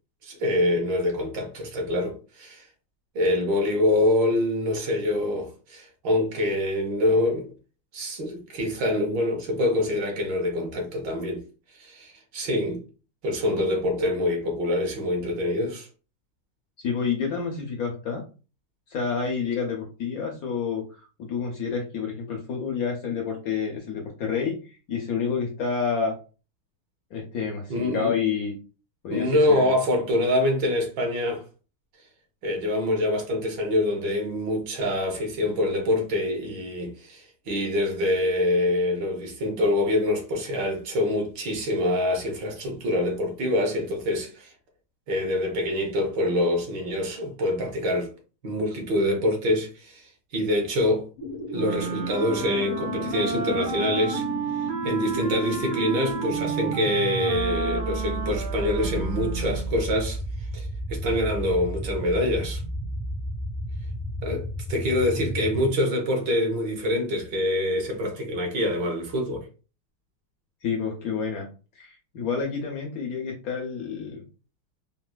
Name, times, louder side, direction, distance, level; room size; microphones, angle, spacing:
voice 1, 0.2-2.6 3.1-7.5 7.9-11.5 11.8-12.8 13.2-15.9 27.7-28.2 29.1-31.4 32.4-44.5 45.1-48.1 48.4-51.1 51.5-54.3 54.8-60.2 60.5-62.6 64.2-69.5, left 1 dB, 65° right, 1.4 m, -25 dB
voice 2, 16.8-18.2 18.9-26.2 27.1-28.5 29.0-29.7 70.6-71.5 71.7-74.2, left 6 dB, 80° left, 0.8 m, -29 dB
sound 1, 51.2-65.7, equal, 45° left, 0.4 m, -33 dB
Wind instrument woodwind instrument, 51.5-59.8, right 5 dB, 85° right, 1.6 m, -32 dB
4.1 x 2.2 x 2.3 m
omnidirectional pair, 2.3 m